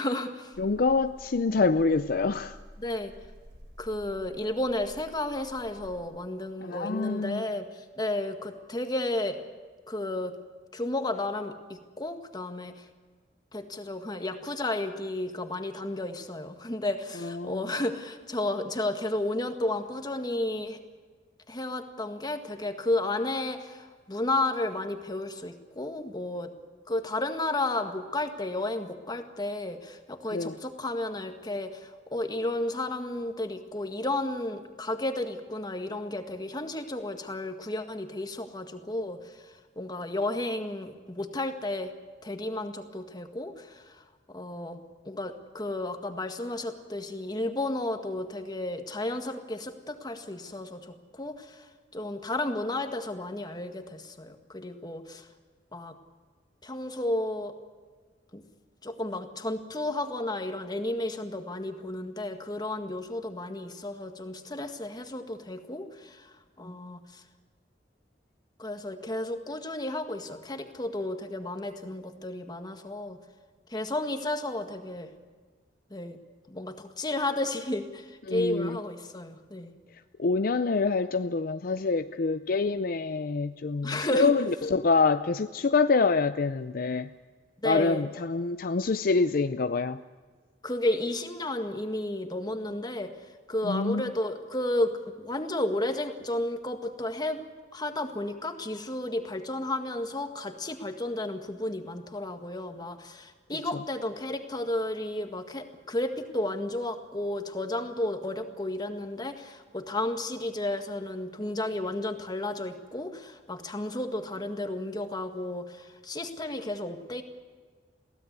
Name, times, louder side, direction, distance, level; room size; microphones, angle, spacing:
voice 1, 0.0-0.5 2.8-3.1 3.8-7.7 8.0-9.4 9.9-10.3 10.7-12.7 13.5-20.8 21.5-26.5 26.9-39.2 39.8-41.9 42.2-43.8 44.3-44.8 45.1-51.6 51.9-55.2 55.7-56.0 56.6-57.5 58.3-58.4 58.8-66.3 66.6-67.0 68.6-73.2 73.7-75.1 75.9-76.2 76.5-79.7 83.8-84.3 87.6-88.0 90.6-93.1 93.5-97.4 97.7-117.2, left 1 dB, 25° left, 1.8 m, -32 dB
sound 1, 0.5-6.0, equal, 80° right, 4.6 m, -51 dB
voice 2, 0.6-2.6 6.6-7.4 17.2-17.7 30.3-30.5 78.3-78.8 80.2-87.1 87.6-90.0 93.6-94.1 103.7-103.8, left 4 dB, 55° left, 0.5 m, -26 dB
23.0 x 16.5 x 8.2 m
head